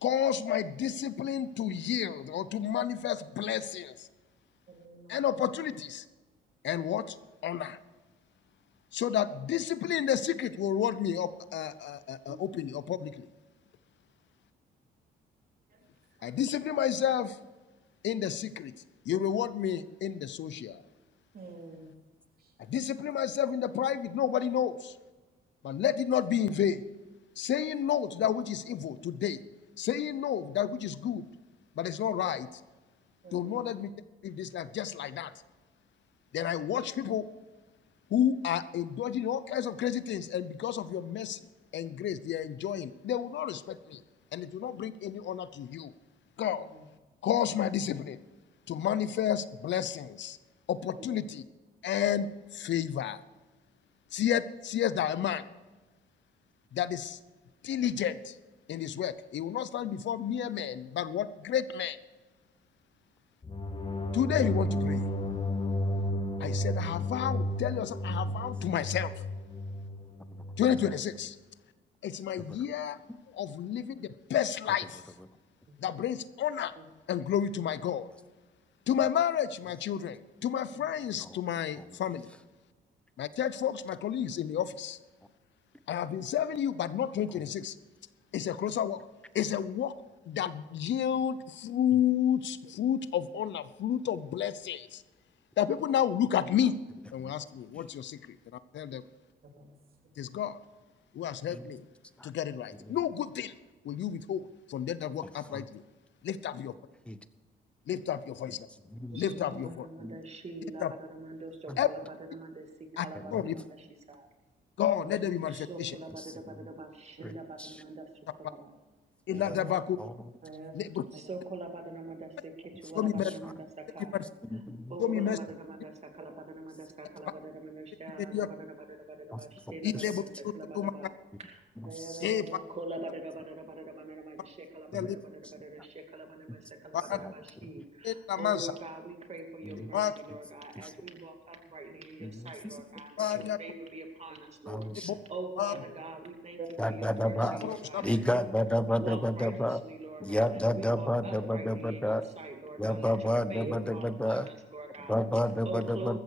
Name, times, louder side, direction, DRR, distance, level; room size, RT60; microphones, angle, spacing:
voice 1, 0.0-4.1 5.1-6.0 6.6-7.2 7.4-7.8 8.9-13.3 16.2-17.4 18.0-18.7 19.0-20.8 22.7-25.0 25.6-26.8 27.4-29.4 29.8-31.2 31.8-32.5 33.3-33.9 34.2-35.3 36.3-37.3 38.1-41.4 41.7-44.0 44.3-45.9 46.4-46.7 47.2-48.2 48.7-50.4 50.7-51.4 51.8-53.2 54.1-55.4 56.7-57.2 57.6-58.4 58.7-62.0 64.1-65.0 66.4-69.1 70.6-71.4 72.0-73.0 73.3-75.0 75.8-76.7 77.1-78.1 78.9-82.3 83.2-85.0 85.9-87.8 88.3-89.0 89.3-89.9 90.3-95.0 95.6-96.8 97.1-98.4 98.7-99.0 100.2-100.6 101.1-101.8 102.2-103.5 103.8-105.8 106.2-106.7 107.9-108.7 109.1-109.9 110.8-110.9 111.8-111.9 113.0-113.5 114.8-116.0 119.3-120.0 120.7-121.0 122.9-123.3 124.1-124.2 125.0-125.4 128.3-128.5 129.8-130.2 130.7-130.9 132.2-132.4 134.9-135.1 136.9-137.2 138.0-138.7 139.9-140.1 143.2-143.6 145.0-145.2 145.6-145.7 147.6-148.0, left 9 dB, 65° left, 15 dB, 0.8 m, -31 dB
voice 2, 4.7-5.5 12.3-12.4 15.7-15.8 16.2-16.3 21.3-21.9 22.4-22.5 33.2-33.6 46.5-46.9 50.9-51.1 75.7-75.8 76.8-76.9 80.7-80.9 99.6-99.7 100.2-100.3 109.1-109.4 115.0-115.2 119.3-119.7 120.4-120.7 125.0-125.1 131.9-132.6 146.6-146.7 153.6-153.7, right 4 dB, 50° right, 2 dB, 2.9 m, -45 dB
sound 1, 63.4-70.7, left 1 dB, 25° left, 1.8 m, -32 dB
voice 3, 109.1-114.3 115.5-118.1 118.4-118.8 121.1-124.2 124.9-130.3 130.5-131.1 131.4-131.6 132.7-148.5 149.0-155.2 155.6-156.2, right 2 dB, 35° right, 4 dB, 2.6 m, -44 dB
voice 4, 124.5-124.9 129.3-129.4 129.9-130.0 132.0-132.2 135.0-135.1 137.1-137.3 139.6-139.9 142.2-142.7 143.2-143.3 144.7-145.1 146.8-147.6 148.0-149.8 150.2-152.2 152.8-154.5 155.1-156.2, left 1 dB, 5° left, 12 dB, 0.9 m, -31 dB
14.5 x 13.5 x 4.9 m, 1.2 s
cardioid pair, 90°, 20 cm